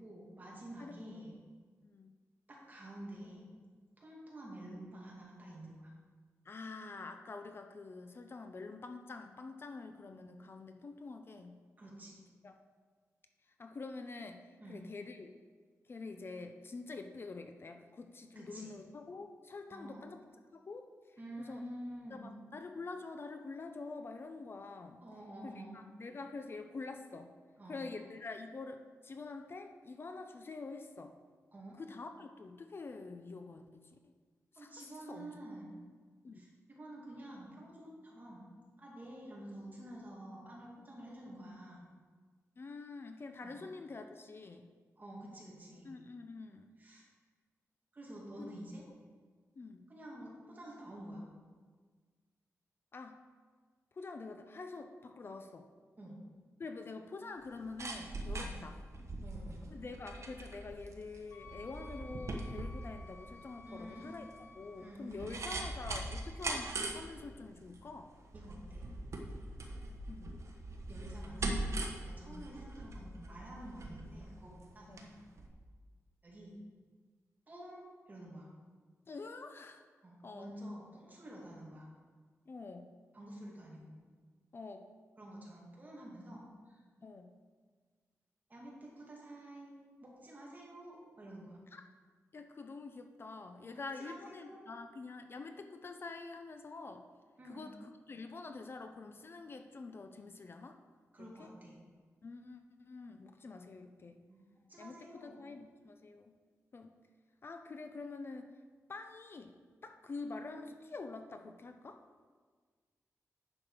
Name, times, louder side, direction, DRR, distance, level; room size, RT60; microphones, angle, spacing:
voice 1, 0.0-1.3 2.5-3.4 4.0-5.9 11.8-12.2 14.6-14.8 18.3-18.7 19.7-20.0 21.2-22.4 25.0-25.8 27.6-27.8 31.5-31.8 34.6-35.8 36.3-38.5 38.8-41.8 43.4-43.6 45.0-46.0 46.8-47.0 47.9-48.8 49.9-51.2 56.0-56.2 58.4-58.6 59.2-59.7 63.7-64.1 64.8-65.3 68.3-68.9 70.9-71.7 72.0-75.2 76.2-76.5 77.5-78.5 80.0-81.9 83.1-84.0 85.2-86.8 88.5-91.6 93.6-94.7 97.4-97.7 101.1-101.8 104.3-104.4 104.7-105.4, right 1 dB, 30° right, -4 dB, 2.6 m, -49 dB
voice 2, 0.8-1.3 1.8-2.1 6.4-11.6 12.4-12.5 13.6-15.3 15.9-20.2 20.5-21.7 22.1-25.1 25.4-27.3 27.7-31.1 31.8-34.1 34.5-35.4 36.2-36.4 42.6-44.7 45.8-46.7 48.4-48.5 49.6-49.9 52.9-53.2 53.9-55.7 56.6-58.8 59.7-64.3 64.5-68.1 70.1-70.4 72.2-72.5 74.9-75.1 79.1-79.8 80.2-80.5 82.5-82.9 84.5-84.9 87.0-87.3 91.7-91.8 92.3-97.0 97.4-100.8 101.2-101.5 102.2-104.2 104.8-106.3 106.7-106.9 107.4-108.5 108.9-109.5 109.8-112.0, left 3 dB, 45° left, 6 dB, 0.6 m, -47 dB
sound 1, 57.4-75.1 75.4-75.5, right 2 dB, 60° right, 1.3 m, -41 dB
Wind instrument woodwind instrument, 61.3-64.9, left 3 dB, 65° left, 0.9 m, -55 dB
9.8 x 6.3 x 5.0 m, 1.5 s
wide cardioid pair, 120°, 6 cm